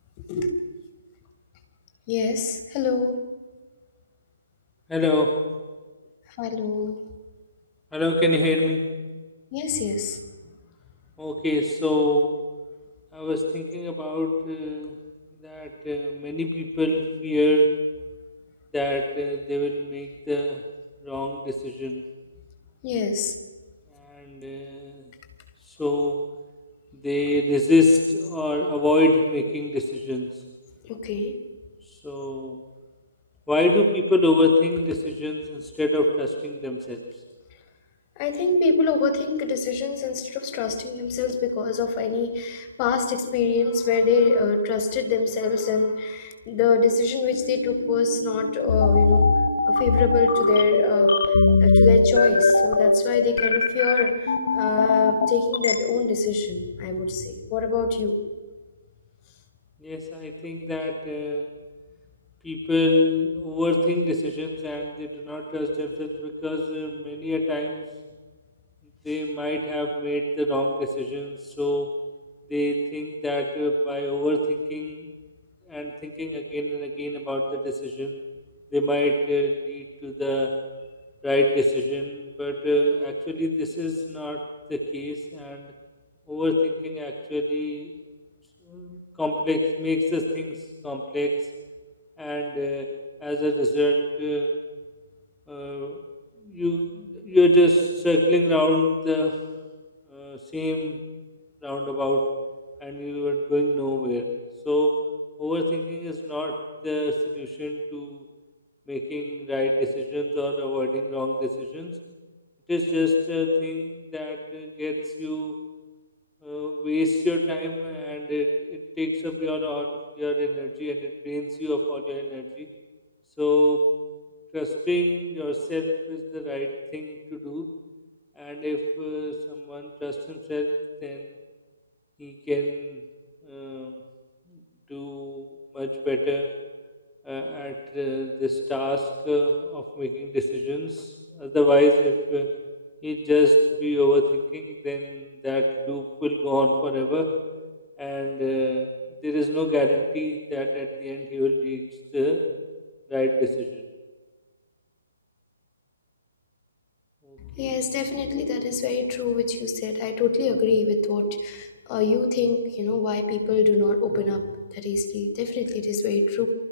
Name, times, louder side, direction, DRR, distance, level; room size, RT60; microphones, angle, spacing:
voice 1, 2.1-3.2 6.4-7.0 9.5-10.2 22.8-23.3 30.9-31.3 38.2-49.3 49.7-51.1 51.6-58.2 157.6-164.4 164.7-166.5, left 4 dB, 25° left, 7 dB, 4.8 m, -24 dB
voice 2, 4.9-5.5 7.9-8.9 11.2-12.4 13.1-15.0 15.4-17.8 18.7-20.6 21.0-22.0 24.0-25.0 25.6-26.2 27.0-30.4 31.9-32.6 33.5-37.1 59.8-61.5 62.4-68.1 69.0-71.9 72.5-75.1 75.7-78.2 78.7-80.6 81.2-85.7 86.3-87.9 88.7-91.5 92.2-92.9 93.2-94.6 95.5-96.0 96.4-99.5 100.1-101.0 101.6-102.3 102.8-104.4 104.6-105.0 105.4-108.2 108.9-112.0 112.7-115.6 116.4-122.7 123.4-124.0 124.5-127.7 128.4-131.2 132.2-133.0 133.4-133.9 134.5-134.6 134.9-135.5 135.7-136.6 137.2-142.5 143.0-147.4 148.0-148.9 149.2-151.8 152.1-152.5 153.1-153.8 157.3-157.7, left 1 dB, 5° left, 0 dB, 3.0 m, -25 dB
sound 1, 47.3-55.8, left 4 dB, 60° left, 4.6 m, -19 dB
30.0 x 27.5 x 6.2 m, 1.3 s
figure-of-eight pair, 140°, 0 cm